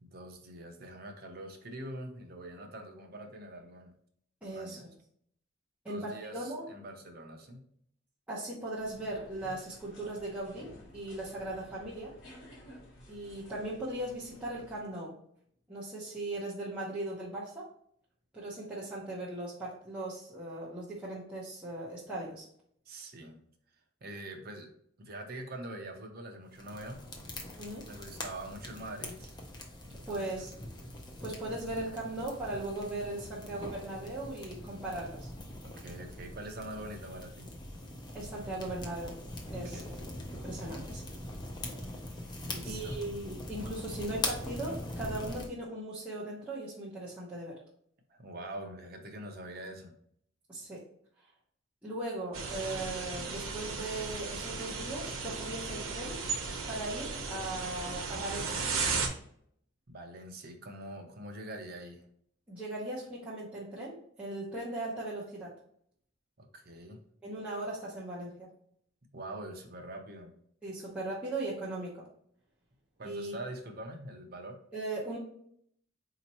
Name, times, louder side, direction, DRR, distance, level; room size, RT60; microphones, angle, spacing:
voice 1, 0.0-3.9 4.5-4.9 5.9-7.6 22.9-23.4 24.0-24.7 25.0-27.1 27.8-29.4 29.8-30.4 35.6-37.5 39.5-40.0 42.4-43.0 48.1-49.9 59.9-62.0 66.4-67.0 69.1-70.3 73.0-74.6, right 1 dB, 50° right, 3 dB, 0.7 m, -44 dB
voice 2, 4.4-4.9 5.8-6.7 8.3-12.1 13.1-15.2 15.7-17.7 18.3-22.4 27.6-27.9 30.0-30.5 31.2-35.3 38.1-39.1 39.5-39.8 40.4-41.1 42.6-47.6 50.5-50.8 51.2-51.3 51.8-56.2 56.7-58.7 62.5-65.5 67.2-68.5 70.6-72.1 73.0-73.3 74.7-75.2, right 1 dB, 5° right, -10 dB, 0.8 m, -38 dB
sound 1, 8.8-14.8, left 1 dB, 60° left, 1.2 m, -53 dB
sound 2, 26.5-45.5, left 1 dB, 20° left, 0.6 m, -42 dB
sound 3, 52.3-59.1, right 4 dB, 85° right, 0.7 m, -35 dB
4.3 x 2.8 x 2.9 m, 0.66 s
head